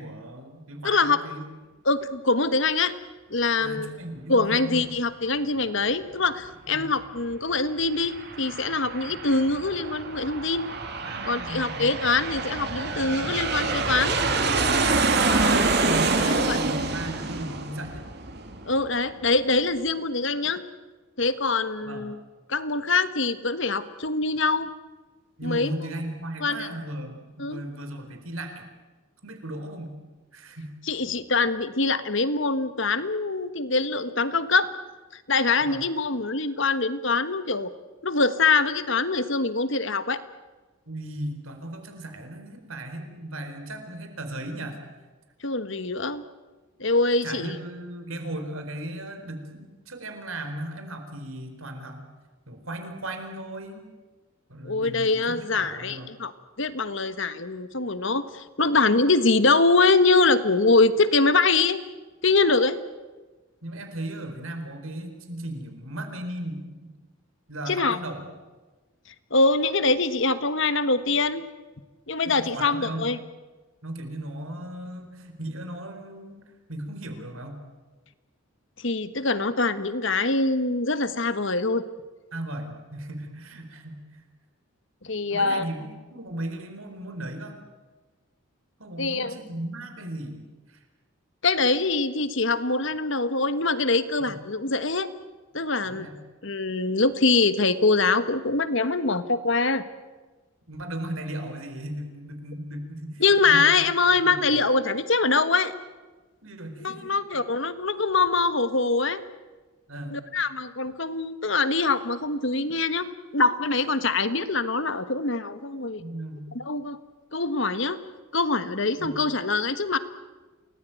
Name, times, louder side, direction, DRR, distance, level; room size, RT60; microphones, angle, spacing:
voice 1, 0.0-1.4 3.6-4.8 6.7-6.9 11.0-11.9 15.7-18.0 21.8-22.1 25.4-28.6 29.2-29.9 30.3-30.7 35.6-35.8 40.9-44.8 47.2-52.1 52.5-53.9 54.5-56.1 63.6-66.9 67.5-68.2 72.2-73.1 73.8-76.4 76.7-77.6 82.3-84.2 85.3-87.6 88.8-90.4 90.7-90.8 94.2-94.4 95.8-96.2 100.7-103.9 104.2-104.6 106.4-107.1 109.9-110.2 116.0-116.5 119.0-119.2, right 1 dB, 75° right, 6 dB, 4.5 m, -36 dB
voice 2, 0.8-1.2 1.8-2.9 3.3-3.9 4.3-10.7 11.3-14.2 15.9-16.6 18.7-20.6 21.2-22.2 22.5-24.7 25.4-25.7 26.4-26.7 27.4-27.6 30.9-34.7 35.3-37.7 38.0-40.2 45.4-46.2 46.8-47.5 54.6-56.3 56.6-61.8 62.2-62.8 67.7-68.0 69.3-71.4 72.1-73.2 78.8-81.8 85.0-85.6 89.0-89.4 91.4-95.1 95.5-96.1 96.4-99.8 103.2-105.7 106.8-109.2 110.1-113.1 113.3-116.0 116.5-117.0 117.3-118.0 118.3-120.0, left 3 dB, 60° left, 12 dB, 1.5 m, -24 dB
Aircraft, 7.8-19.0, right 3 dB, 50° right, 2.7 m, -26 dB
29.0 x 19.5 x 9.2 m, 1.3 s
head